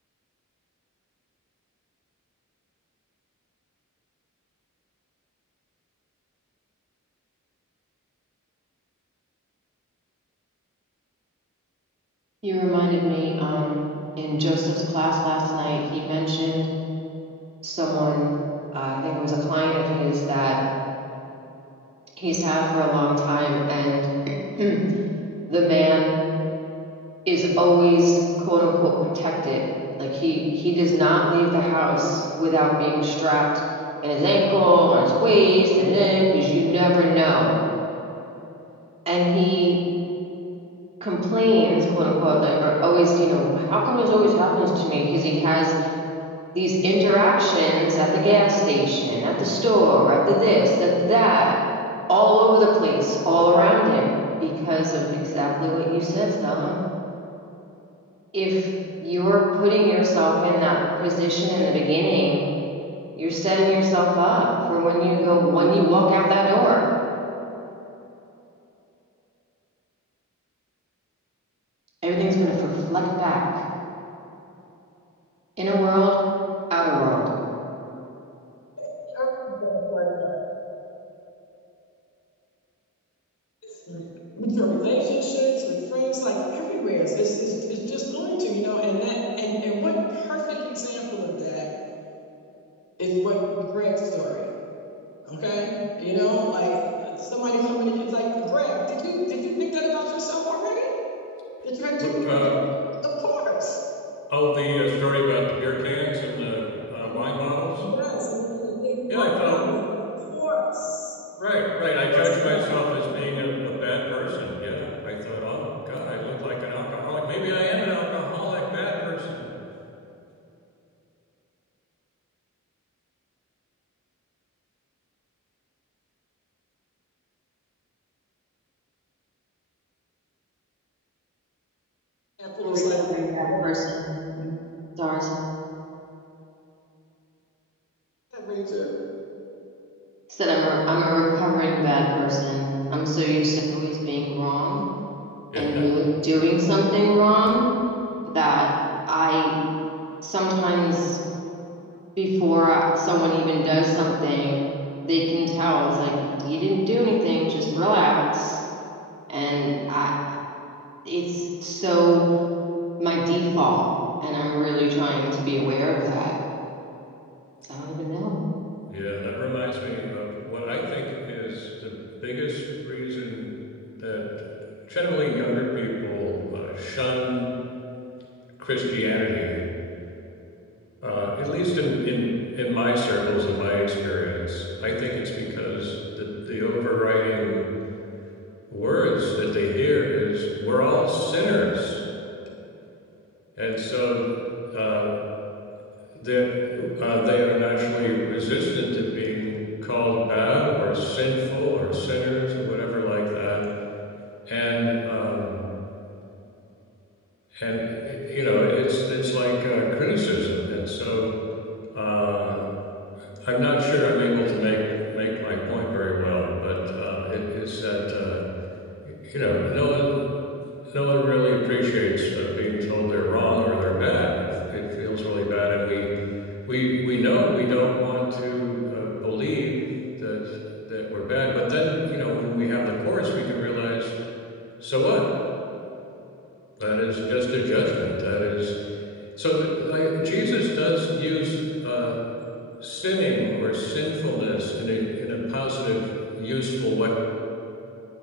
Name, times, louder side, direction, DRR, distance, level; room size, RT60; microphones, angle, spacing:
voice 1, 12.4-13.9 14.2-16.7 17.6-18.3 18.7-20.6 22.2-24.8 25.5-26.2 27.3-29.7 30.0-33.5 34.0-37.5 39.1-39.8 41.0-45.9 46.5-51.6 52.1-54.1 54.4-56.8 58.3-58.7 59.0-62.4 63.2-66.9 72.0-73.6 75.6-76.2 76.7-77.3 132.6-134.0 135.0-135.5 140.3-144.9 145.6-147.7 148.2-148.7 149.1-149.6 150.2-151.2 152.2-154.6 155.0-158.6 159.3-160.4 161.0-162.3 163.0-163.9 164.2-166.3 167.7-168.3, equal, 30° right, -3 dB, 2.8 m, -21 dB
voice 2, 78.8-79.3 79.6-80.3 83.6-84.0 84.4-91.7 93.0-94.5 95.2-100.9 101.6-102.5 103.0-103.8 107.0-107.2 107.8-110.0 110.3-111.2 112.1-112.7 113.1-113.6 132.4-133.0 133.4-133.6 134.3-134.6 138.3-138.9, equal, 85° left, -1 dB, 3.5 m, -26 dB
voice 3, 102.0-102.6 104.3-107.9 109.1-109.6 111.4-119.5 145.5-145.9 168.8-172.0 172.2-173.5 174.0-174.5 174.9-177.5 178.6-179.6 181.0-187.7 188.7-192.0 193.6-194.4 194.7-195.2 196.1-203.6 204.5-205.6 207.5-211.3 211.9-212.7 213.2-218.4 219.0-220.2 220.8-229.9 230.2-230.6 230.9-234.1 234.8-235.3 236.8-238.9 239.4-242.2 242.8-246.1 246.4-247.1, left 1 dB, 60° left, -1 dB, 3.4 m, -25 dB
20.0 x 11.5 x 4.0 m, 2.9 s
head